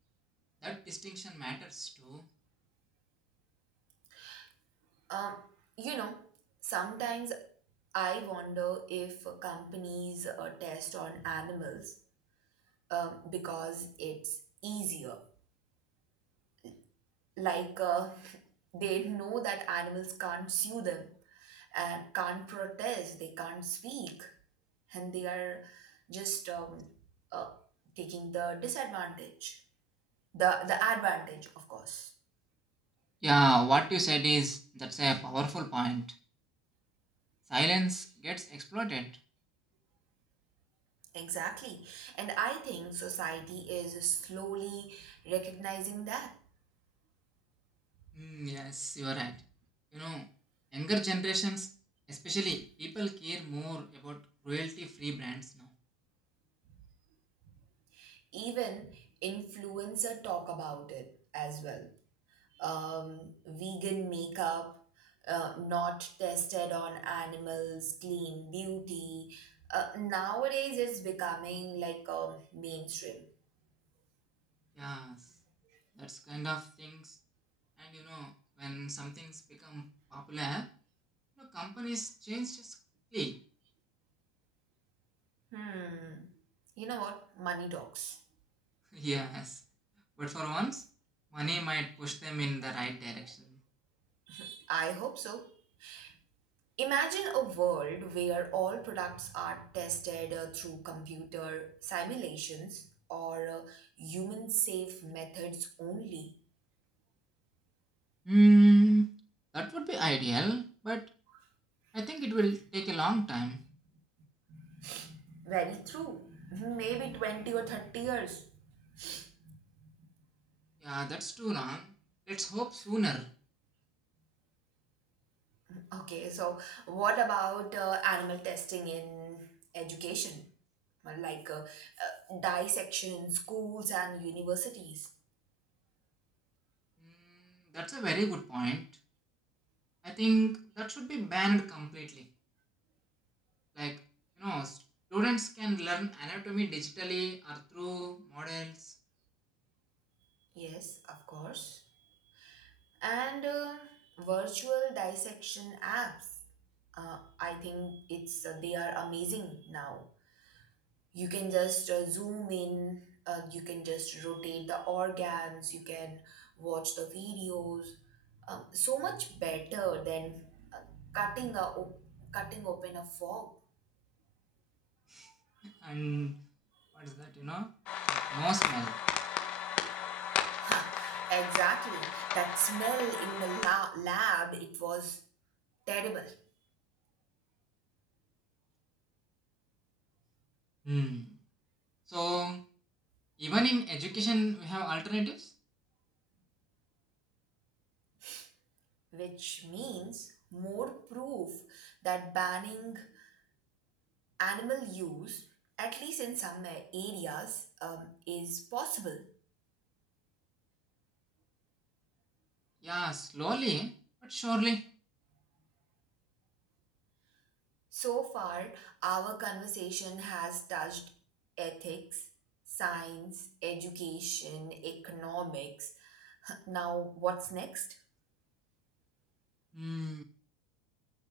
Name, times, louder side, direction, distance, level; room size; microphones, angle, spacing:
voice 1, 0.6-2.3 33.2-36.1 37.5-39.1 48.2-49.3 49.9-50.3 50.7-51.7 52.1-54.2 54.5-55.7 74.8-75.2 76.0-77.1 77.8-78.3 78.6-79.8 80.1-80.7 81.4-82.8 83.1-83.4 88.9-89.6 90.2-90.8 91.3-93.6 108.3-109.1 109.5-111.0 111.9-113.6 120.8-121.9 122.3-123.3 137.0-138.9 140.0-142.3 143.8-144.0 144.4-144.8 145.1-148.9 175.1-175.3 175.8-176.4 177.0-177.7 178.1-179.0 190.8-191.4 192.1-192.6 193.4-195.5 212.8-213.9 214.2-214.8 229.7-230.2, right 2 dB, 10° right, 2.5 m, -32 dB
voice 2, 4.1-4.5 5.1-5.5 5.8-6.3 6.6-7.5 7.9-11.9 12.9-15.3 16.6-16.8 17.4-18.4 18.7-24.3 24.9-26.9 27.3-27.6 28.0-29.6 30.3-32.1 41.1-46.4 57.9-61.9 62.5-73.3 85.5-86.3 86.8-88.2 94.3-95.5 95.8-96.1 96.8-106.4 114.5-118.5 118.9-119.6 119.8-120.1 125.7-129.5 129.7-130.5 131.0-135.1 150.5-152.7 153.0-156.2 156.9-160.1 160.4-160.6 161.1-168.0 168.3-173.5 175.2-175.3 175.6-176.0 179.9-180.0 180.6-185.2 185.9-186.4 198.2-198.5 199.1-203.3 204.4-205.4 205.8-209.3 217.9-221.1 221.6-222.2 222.8-227.9, right 8 dB, 65° right, 2.9 m, -36 dB
sound 1, 177.9-183.6, left 10 dB, 50° left, 2.3 m, -35 dB
15.5 x 6.7 x 8.4 m
supercardioid pair, 105°, 3 cm